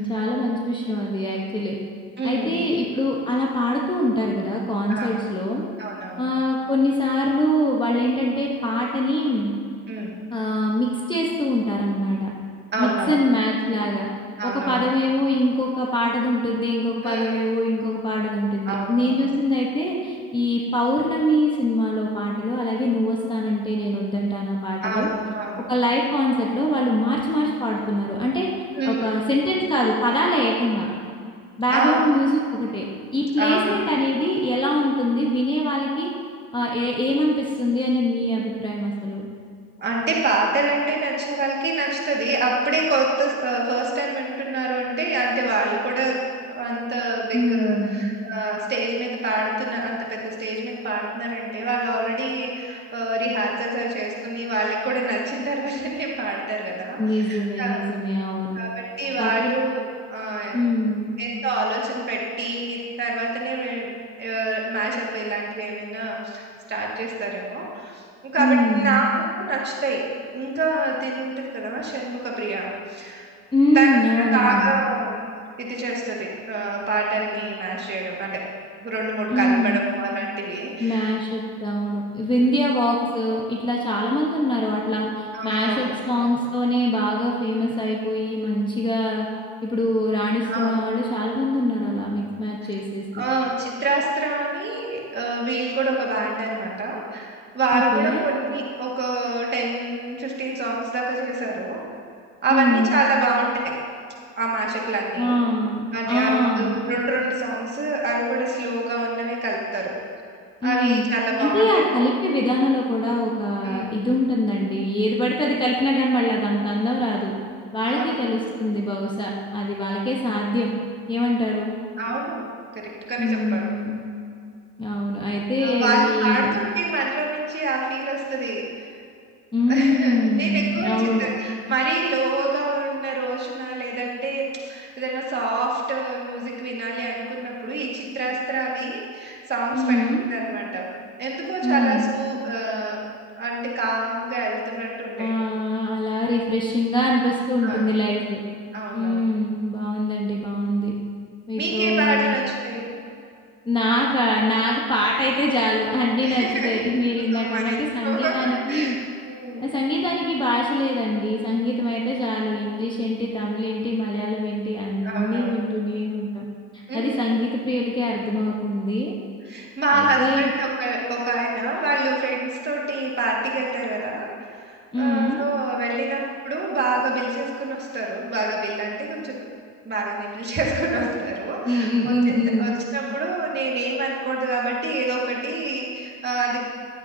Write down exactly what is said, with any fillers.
చాలా మంచి విషయం అది యాక్చువల్లీ. అయితే హ్మ్. ఇప్పుడు అలా పాడుతూ ఉంటారు గదా! ఆ! కాన్సర్ట్స్‌లో. అవునవును. ఆహ్, కొన్నిసార్లు వాళ్ళేంటంటే పాటని హ్మ్. ఆహ్, మిక్స్ చేస్తూ ఉంటారనమాట. మిక్స్ అండ్ అవునవును. మ్యాచ్ లాగా. ఒక అవునవును. పదమేమో ఇంకొక పాటదుంటుంది. ఇంకొక హ్మ్. పదమేమో ఇంకొక పాటదుంటుంది. నేను అవునవును. చూసిందయితే ఈ 'పౌర్ణమి' సినిమాలో పాటలు, అలాగే 'నువ్వొస్తానంటే నేనొద్దంటానా' పాటలు అవును. అవును. ఒక లైవ్ కాన్సర్ట్‌లో వాళ్ళు మార్చి మార్చి పాడుతున్నారు. అంటే ఒక హ్మ్. సెంటెన్స్ కాదు పదాలే ఏకంగా. బ్యాక్‌గ్రౌండ్ అవును. మ్యూజిక్ ఒకటే. ఈ అవునవును. ప్లేస్‌మెంట్ అనేది ఎలా ఉంటుంది? వినే వాళ్ళకి ఆహ్, ఏ ఏమనిపిస్తుంది అని మీ అభిప్రాయం అసలు? అంటే పాటలంటే నచ్చిన వాళ్ళకి నచ్చుతది. అప్పుడే కొత్త స్ ఆహ్, ఫస్ట్ టైమ్ వింటున్నారు అంటే, అంటే వాళ్ళు కూడా అంత బిగ్ హ్మ్. ఆహ్, స్టేజ్ మీద పాడుతున్న అంత పెద్ద స్టేజ్ మీద పాడుతున్నారంటే వాళ్ళు ఆల్రెడీ ఆహ్, రిహార్సల్స్ అవి చేసుకొని వాళ్ళకి కూడా నచ్చిన తర్వాతనే పాడతారు గదా! నిజమే. కా నిజమే. అవును. కాబట్టి కాకపోతే వాళ్ళు ఆహ్, హ్మ్. ఎంతో ఆలోచన పెట్టి తర్వాతనే ఆహ్, మ్యాషప్ ఇలాంటివేమైనా స్టార్ట్ చేస్తారేమో! కాబట్టి హ్మ్. నాకైతే నచ్చుతాయి. ఇంకా తినుంటది కదా! 'షణ్ముఖ ప్రియ.' తను హ్మ్. కూడా బాగా అవునవును. ఇది చేస్తది. ఆహ్, పాటల్ని మ్యాష్ చేయడం. అంటే రెండు మూడు హ్మ్. కలపడము అలాంటివి. మ్యాషప్స్ అవును. 'వింధ్య వాక్స్' ఇట్లా చాలా మందున్నారు. అట్లా మ్యాషప్ అవునవును. సాంగ్స్‌తోనే బాగా ఫేమస్ అయిపోయి మంచిగా ఇప్పుడు రాణిస్తున్న అవును. వాళ్ళు చాలా మందున్నారలా మిక్స్ మ్యాచ్ చేసేసి. ఆ! 'చిత్రాస్త్ర' అని ఆహ్, వీళ్ళు కూడా ఒక బ్యాండ్ అన్నమాట. వాళ్ళు ఓకే. కూడా కొన్ని ఒక టెన్ ఫిఫ్టీన్ సాంగ్స్ దాకా చేశారు. అవన్నీ హ్మ్. చాలా బావుంటాయి. ఆ మ్యాషప్‌లన్నీ. ఆ! అంటే ఆ రెండు, ఆ! రెండు రెండు సాంగ్స్ అవి కూడా స్లోగా ఉన్నవే కలుపుతారు. అవి హ్మ్. చాలా అంటే ఆ బావుంటాయి. కలిపే విధానంలో కూడా ఒక హ్మ్. ఇదుంటుందండి. ఏది పడితే అది కలిపినా గాని మళ్ళదంత అందం రాదు. వాళ్ళకే అవును. తెలుస్తుంది బహుశా. అది వాళ్ళకే సాధ్యం. ఏమంటారు? అవును. కరెక్ట్‌గానే చెప్పారు. హ్మ్. అవును. అయితే ఆ! వాళ్ళు మీ పాడుతుంటే మనలో నుంచి ఆ ఫీలొస్తది. హ్మ్. నేనెక్కువ అవును. చిత్ర మరీ లోగా ఉన్న రోజున లేదంటే ఏదైనా సాఫ్ట్ మ్యూజిక్ వినాలి అనుకున్నప్పుడు ఈ 'చిత్రాస్త్ర'వి సాంగ్స్ హ్మ్. పెట్టుకుంటానన్నమాట. ఎందుకో చాలా హ్మ్. స్మూ ఆహ్, అంటే కామ్‌గా ఆ! ఎళ్తున్నట్టుంటాయి. అలా రిఫ్రెషింగ్‌గా అనిపిస్తూ ఆ! ఉంటుంది లైఫ్. అవునవును. హ్మ్. బావుందండి. బావుంది. మీతో మీకే పాటలు నచ్చుతాయి? నాకా? నాకు పాటయితే చాలు. అన్నీ నచ్చుతాయి. సో, మీరిందాకన్నట్టు మనిద్దరం సంగీతానికి హ్మ్. సంగీతానికి భాష లేదండి. సంగీతం అయితే చాలు. ఇంగ్లీష్ ఏంటి, తమిళేంటి, మలయాళం ఏంటి అన్నీ అవునవును. వింటూనే ఉంటాం. అది హ్మ్. సంగీత ప్రియులకే అర్థమవుతుంది. మా అయితే హస్బెండ్ ఒక ఒకాయన వాళ్ళు ఫ్రెండ్స్ తోటి పార్టీకెళ్తారు గదా! ఆహ్, హ్మ్. సో, వెళ్ళినప్పుడు బాగా బిల్ చేసుకొనొస్తారు. బాగా బిల్ అంటే కొంచెం బాగానే బిల్ చేసుకొనొస్తారు. హ్మ్. హ్మ్. హ్మ్. వచ్చిన హ్మ్. వచ్చినప్పుడు నేనేమనుకోదు గాబట్టి ఏదో ఒకటి ఆహ్, అది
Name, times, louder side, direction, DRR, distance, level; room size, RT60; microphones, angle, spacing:
voice 1, 0.0-1.7 2.2-5.7 6.2-9.5 10.3-12.3 12.8-14.1 14.4-25.1 25.7-28.5 28.8-30.9 31.6-32.8 33.1-36.1 36.5-39.3 47.3-48.2 57.0-58.6 59.2-59.5 60.5-61.2 68.4-69.0 73.5-74.7 79.3-79.9 80.8-89.3 89.6-93.2 97.7-98.3 102.5-103.0 105.2-106.9 110.6-111.1 111.4-117.3 117.7-120.7 121.1-121.8 123.2-124.0 124.8-126.5 129.5-131.3 139.7-140.3 141.6-142.1 145.2-148.4 148.9-150.9 151.5-152.3 153.7-159.0 159.6-166.5 166.7-169.2 169.9-170.5 174.9-175.4 181.6-182.8, left 1 dB, 15° left, -2 dB, 1.1 m, -23 dB
voice 2, 2.2-2.6 4.9-5.1 5.8-6.3 9.9-10.1 12.7-13.2 14.4-14.8 17.0-17.4 18.7-19.3 24.8-25.7 28.8-29.1 31.7-32.0 33.4-33.8 39.8-57.8 58.6-59.8 60.1-60.6 61.2-63.9 64.2-68.0 68.3-70.0 70.3-73.3 73.7-75.3 75.6-78.5 78.8-81.1 82.3-82.5 85.3-85.9 90.4-90.8 92.6-92.7 93.1-101.8 102.4-103.8 104.4-105.4 105.9-109.9 110.6-111.9 113.6-114.0 117.9-118.2 122.0-122.4 122.7-123.7 125.6-128.9 129.7-140.9 141.2-143.0 143.4-145.3 147.6-147.9 148.7-149.2 151.6-152.9 156.2-156.8 157.2-159.7 165.0-165.5 166.9-167.2 169.4-179.4 179.9-186.6, right 2 dB, 30° right, -2 dB, 2.0 m, -26 dB
11.5 x 9.4 x 2.8 m, 2.2 s
supercardioid pair, 95°, 35 cm